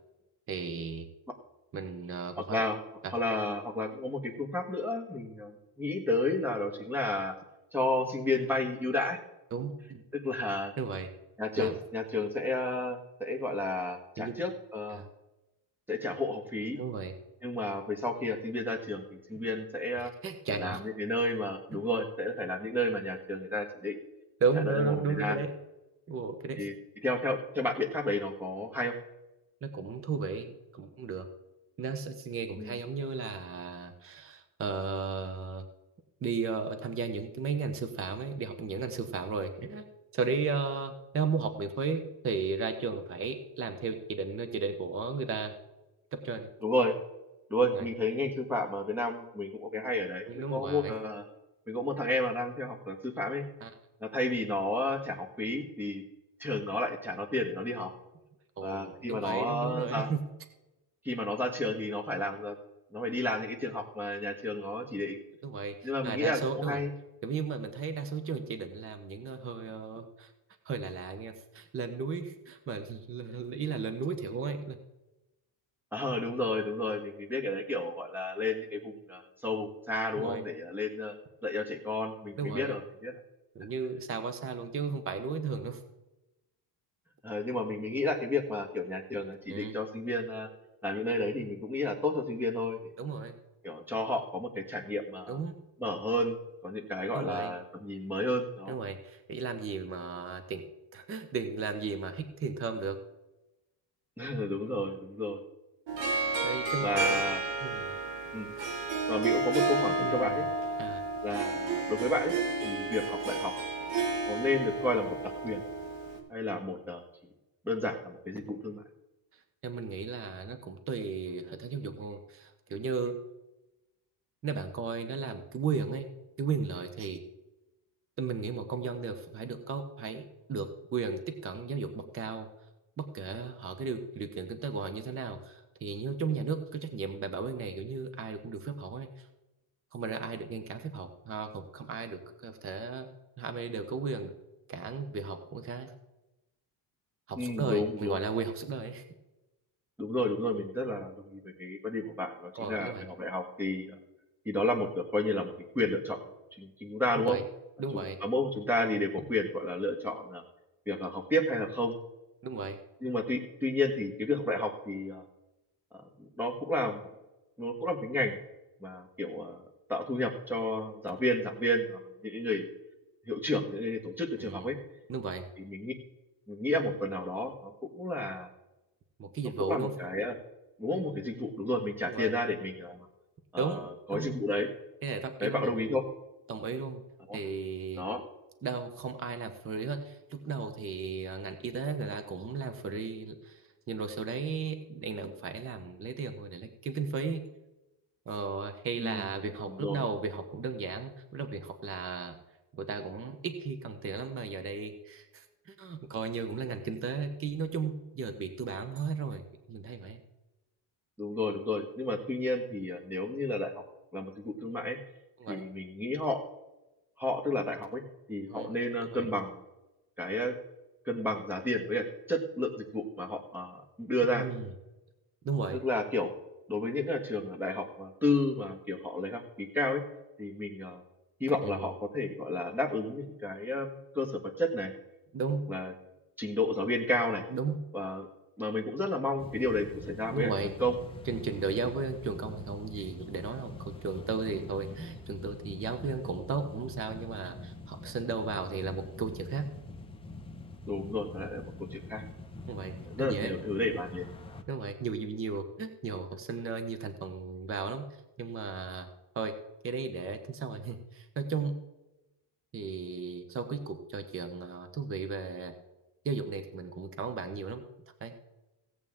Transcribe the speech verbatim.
thì Hoặc mình, ờ, hoặc có là hoặc à. là hoặc là cũng có một cái phương pháp nữa mình, ờ, nghĩ tới là đó chính là cho sinh viên vay ưu đãi. Đúng, Tức là như vậy nhà trường làm nhà trường sẽ, ơ, sẽ, gọi là, trả giúp trước, ờ, à. sẽ trả hộ học phí, Đúng vậy. nhưng mà về sau khi là sinh viên ra trường thì sinh viên sẽ phải Trả nợ. làm những cái nơi mà đúng rồi, sẽ phải làm những nơi mà nhà trường người ta chỉ định, trả Đúng, nợ đúng, trong vòng đúng, một thời đúng cái gian. đấy. Ồ, cái đấy Thì thì theo theo theo bạn biện pháp đấy nó có hay không? Nó cũng thú vị, cũng được. Nó sẽ sẽ nghe cũng hay Ừm. giống như là, ờ, đi, ơ, tham gia những cái mấy ngành sư phạm ấy, đi học những ngành sư phạm rồi sau đấy, ơ, nếu muốn học miễn phí thì ra trường phải làm theo chỉ định, ơ, chỉ định của người ta, cấp trên. Đúng rồi, đúng rồi, Đúng rồi. mình thấy ngành sư phạm ở Việt Nam mình cũng có cái hay ở đấy. Ừm, Mình đúng có một, vậy. ờ, mình có một thằng em là đang theo học, ờ, sư phạm ấy, À. là thay vì nó trả học phí thì trường nó lại trả nó tiền để nó đi học. Và Ồ, khi mà đúng vậy, đúng, đúng nó rồi. ra khi mà nó ra trường thì nó phải làm r nó phải đi làm những cái trường học mà nhà trường nó chỉ định, Đúng vậy, nhưng mà mình mà nghĩ đa là số cũng đúng rồi, hay. kiểu như mà mình thấy đa số trường chỉ định làm những nơi hơi, ơ, hơi lạ lạ nghe, lên núi mà l l ý là lên núi thiệt luôn ấy, lên Ờ, đúng rồi, đúng rồi, mình mình biết cái đấy, kiểu, gọi là, lên những cái vùng, ờ, sâu vùng xa, đúng Đúng không? vậy. Để, ờ, lên, ơ, dạy cho trẻ con, mình Đúng mình biết vậy, rồi, mình biết rồi. kiểu như, xa quá xa luôn chứ hông phải núi thường đâu. Ờ, nhưng mà mình mình nghĩ là cái việc mà, kiểu, nhà trường, ờ, chỉ định Ừm. cho sinh viên, ơ, làm những nơi đấy thì mình cũng nghĩ là tốt cho sinh viên thôi, để, Đúng rồi. kiểu, cho họ có một cái trải nghiệm, ờ, Đúng. mở hơn, có những cái, gọi Đúng vậy. là, tầm nhìn mới hơn, Đúng đó. vậy, nghĩ làm gì mà tiền tiền làm gì mà hít thiền thơm được. Đúng rồi, đúng rồi. Nói chung Và ừm. ừm, và mình cũng có một câu hỏi dành cho bạn ấy, Ừm, à. là đối với bạn ấy, thì việc học đại học có nên được coi là một đặc quyền hay là một, ờ, chỉ đơn giản là một cái dịch vụ thương mại? Theo mình nghĩ là nó cũng tùy hệ thống giáo dục hơn, kiểu như nếu bạn coi nó là một cái quyền ấy, cái quyền lợi thì thì mình nghĩ mọi công dân đều phải được có phải được quyền tiếp cận giáo dục bậc cao, bất kể họ cái điều điều kiện kinh tế của họ như thế nào. Thì như trong nhà nước có trách nhiệm đảm bảo bên này, kiểu như, ai cũng được phép học ấy, không phải là ai được ngăn cản phép học, ờ, không không ai được c có thể hai bên đều có quyền cản việc học của người khác. Học suốt Ừm, đời, đúng, mình gọi đúng. là quyền học suốt đời ấy. Đúng rồi, đúng rồi, mình rất là đồng ý với cái quan điểm của bạn, đó chính Còn đúng là việc rồi. học đại học thì, ờ, thì đó là một, kiểu, coi như là một cái quyền lựa chọn của chính chính chúng ta, Đúng đúng không? vậy, Và đúng chúng vậy. và mỗi một chúng ta thì đều có quyền, gọi là, lựa chọn, ờ, việc là học tiếp hay là không. Đúng vậy. Nhưng mà tuy tuy nhiên thì cái việc học đại học thì, ờ, ờ, nó cũng là nó cũng là một cái ngành mà, kiểu, ờ, tạo thu nhập cho giáo viên, giảng viên hoặc là những cái người hiệu trưởng, những cái tổ chức ở trường học Ừm, ấy. đúng vậy. Thì mình nghĩ mình nghĩ là một phần nào đó nó cũng là Một cái nó dịch cũng vụ, là đúng một hông? cái, a đúng không? Một cái dịch vụ, đúng rồi, mình trả Đúng tiền vậy. ra để mình, ờ, Đúng, ờ, có cái dịch đúng, vụ đấy. cái này pháp Đấy, lý bạn có đồng ý không? đồng ý luôn. Đó, Thì đó. đâu không ai làm free hết, lúc đầu thì, ờ, ngành y tế người ta cũng làm free, nhưng rồi sau đấy đằng nào cũng phải làm lấy tiền thôi để lấy kiếm kinh phí. Ờ, hay Ừm, là việc học đúng lúc rồi. đầu việc học cũng đơn giản, lúc đầu việc học là người ta cũng ít khi cần tiền lắm, mà giờ đây coi như cũng là ngành kinh tế, cái nói chung giờ bị tư bản hóa hết rồi, mình thấy vậy. Đúng rồi, đúng rồi. Nhưng mà tuy nhiên thì, ờ, nếu như là đại học là một dịch vụ thương mại ấy, Đúng vậy. thì mình nghĩ họ họ, tức là đại học ấy, thì họ Ừm, nên, ơ, đúng cân vậy. bằng cái, a, cân bằng giá tiền với cả chất lượng dịch vụ mà họ, ờ, đưa ra. Ừm, đúng vậy. Tức là, kiểu, đối với những, à, trường, à, đại học, ờ, tư mà, kiểu, họ lấy học phí cao ấy, thì mình, ờ, hy vọng là Ừm. họ có thể, gọi là, đáp ứng những cái, a, cơ sở vật chất này, Đúng. hoặc là trình độ giáo viên cao này. Đúng. Và mà mình cũng rất là mong cái điều đấy cũng xảy ra với Đúng cả vậy, trường công. chương trình đội giáo với trường công thì không gì để nói hông, còn trường tư thì thôi, trường tư thì giáo viên cũng tốt, cũng hông sao, nhưng mà học sinh đâu vào thì là một câu chuyện khác. Đúng rồi, nó lại là một câu chuyện khác. Đúng vậy, Rất nó là dễ nhiều thứ để bàn đến. đúng vậy, nhiều nhiều nhiều nhiều học sinh, ơ, nhiều thành phần vào lắm, nhưng mà thôi, cái đấy để tính sau rồi. Nói chung thì sau cái cuộc trò chuyện, ờ, thú vị về giáo dục này thì mình cũng cảm ơn bạn nhiều lắm, thật đấy.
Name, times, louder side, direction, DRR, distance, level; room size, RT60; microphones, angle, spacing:
voice 1, 0.5-1.1 1.7-2.6 3.0-3.1 9.5-10.0 10.8-11.1 11.6-11.8 14.2-14.4 14.9-15.1 16.8-17.1 20.0-20.8 21.7-21.8 24.4-25.5 26.1-26.7 29.6-31.3 31.8-35.6 36.2-39.8 40.1-45.6 46.1-46.5 47.6-47.8 50.3-50.9 53.6-53.7 58.6-60.2 65.4-66.8 67.2-70.3 70.6-74.8 80.1-80.4 82.4-82.7 83.5-85.8 89.5-89.7 93.0-93.3 95.3-95.6 97.1-97.5 98.7-100.6 100.9-103.0 106.4-107.2 107.6-108.0 110.0-110.4 110.8-111.0 119.6-123.2 124.4-126.1 126.4-127.2 128.2-132.5 133.0-139.3 139.9-143.1 143.4-144.3 144.7-145.9 147.3-149.0 152.5-153.0 157.1-157.4 157.8-158.2 162.4-162.8 174.4-174.6 175.1-175.4 179.2-179.9 182.1-182.3 183.6-184.4 185.0-185.7 186.5-187.0 187.3-188.0 188.6-193.6 193.9-197.5 198.3-202.4 202.7-209.4 209.7-210.2 215.4-215.6 218.5-219.3 224.3-224.6 225.4-225.8 231.6-231.9 235.3-235.6 237.5-237.8 240.3-240.7 241.3-249.7 252.7-253.6 254.7-258.1 258.4-259.1 259.4-259.5 259.8-261.7 262.7-265.7 266.2-267.8 268.2-268.3, right 5 dB, 30° right, 8 dB, 1.0 m, -35 dB
voice 2, 2.4-2.8 3.1-7.3 7.7-9.2 10.1-10.7 11.4-15.0 15.9-16.8 17.4-20.1 20.6-24.0 24.6-25.4 26.6-26.7 27.0-28.9 32.6-32.7 46.6-47.0 47.5-51.2 51.7-53.5 54.0-56.0 56.4-57.9 58.6-60.1 61.0-62.6 62.9-65.2 65.8-66.9 75.9-81.1 81.4-83.1 87.2-90.5 90.8-92.9 93.6-95.4 95.8-96.4 96.6-98.8 104.2-105.4 106.8-107.4 108.3-108.5 109.1-110.4 111.2-112.3 112.6-113.5 114.3-115.2 115.4-115.6 116.3-117.0 117.6-118.8 147.3-148.2 150.0-154.0 154.4-156.2 156.6-157.4 158.2-160.4 160.9-161.9 163.0-165.2 166.2-167.1 167.6-168.4 168.8-169.6 169.9-172.7 173.3-174.7 175.6-175.9 176.5-178.5 179.6-180.3 180.8-183.1 183.5-184.7 185.4-186.0 187.3-187.4 188.0-188.2 199.0-199.2 199.7-200.0 211.2-213.8 214.1-215.0 215.5-216.4 217.2-218.0 218.3-219.6 220.2-220.6 221.0-224.4 225.8-226.3 226.7-230.0 230.4-231.0 231.4-234.9 235.7-235.9 236.4-237.5 237.9-238.3 238.6-241.0 250.9-252.2 253.0-254.3, left 1 dB, 5° right, 4 dB, 1.5 m, -32 dB
Harp, 105.9-116.2, right 3 dB, 75° right, 2.2 m, -31 dB
sound 1, 239.4-254.6, left 2 dB, 10° left, 0.8 m, -45 dB
17.0 x 8.2 x 3.6 m, 0.97 s
cardioid pair, 155°, 44 cm